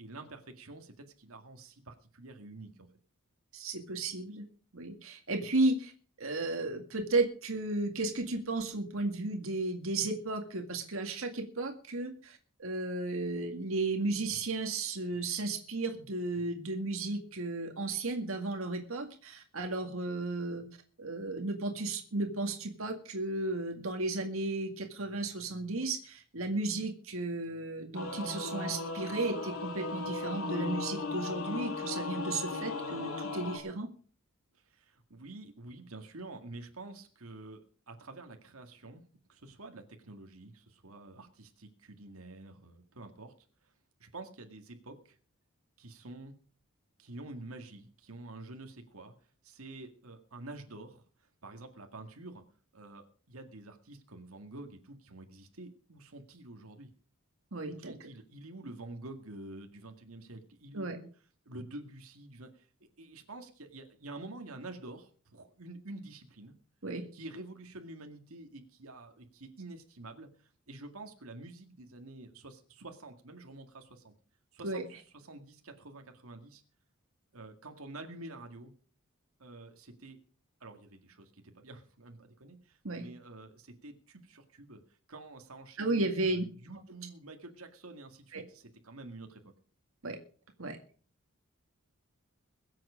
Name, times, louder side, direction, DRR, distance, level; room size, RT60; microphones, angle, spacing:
voice 1, 0.0-2.9 34.5-39.0 39.3-43.3 43.6-43.7 44.0-45.2 45.8-46.3 47.0-49.1 49.4-52.4 52.7-56.9 57.7-61.1 61.5-62.7 63.0-66.5 67.1-74.1 74.5-74.9 75.1-76.6 77.3-78.7 79.4-80.2 80.6-84.8 85.1-89.5, right 2 dB, 90° right, 4 dB, 2.0 m, -48 dB
voice 2, 3.5-4.5 4.7-5.9 6.2-20.7 21.0-33.9 57.5-57.9 60.7-61.0 66.8-67.1 74.6-74.8 82.8-83.1 85.8-86.4 88.3-88.4 90.0-90.2 90.6-90.8, right 2 dB, 70° right, 4 dB, 2.0 m, -34 dB
Singing / Musical instrument, 27.9-33.6, left 3 dB, 80° left, 2.4 m, -37 dB
22.0 x 7.7 x 5.0 m, 0.42 s
head